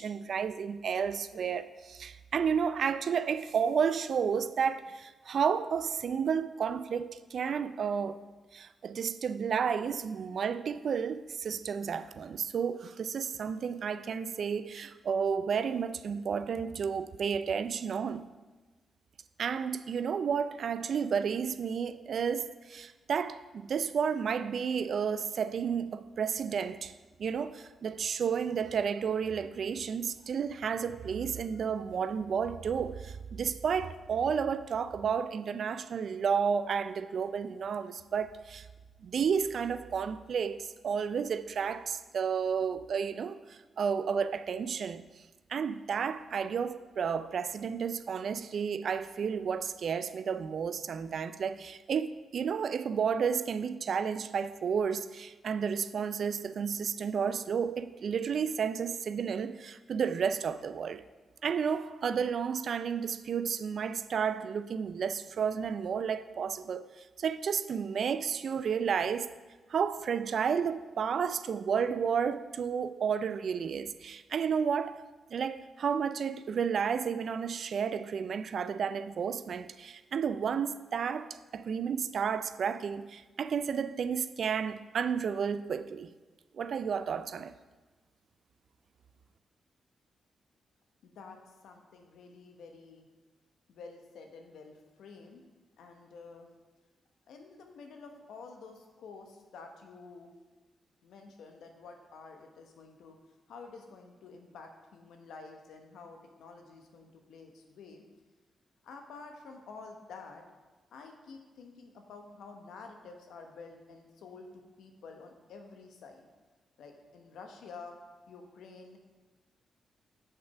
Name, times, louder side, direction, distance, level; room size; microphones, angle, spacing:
voice 1, 0.0-8.2 8.5-18.3 19.4-26.9 27.2-38.7 39.0-45.0 45.5-61.0 61.4-69.3 69.7-75.0 75.3-86.1 86.5-87.5, right 6 dB, 65° right, 0.4 m, -32 dB
voice 2, 91.0-91.4 91.6-93.1 93.7-95.4 95.8-96.5 97.3-100.3 101.0-103.2 103.5-108.0 108.8-110.4 110.9-116.3 116.8-118.0 118.3-119.0, left 4 dB, 80° left, 1.1 m, -50 dB
6.6 x 5.1 x 5.8 m
supercardioid pair, 50°, 0 cm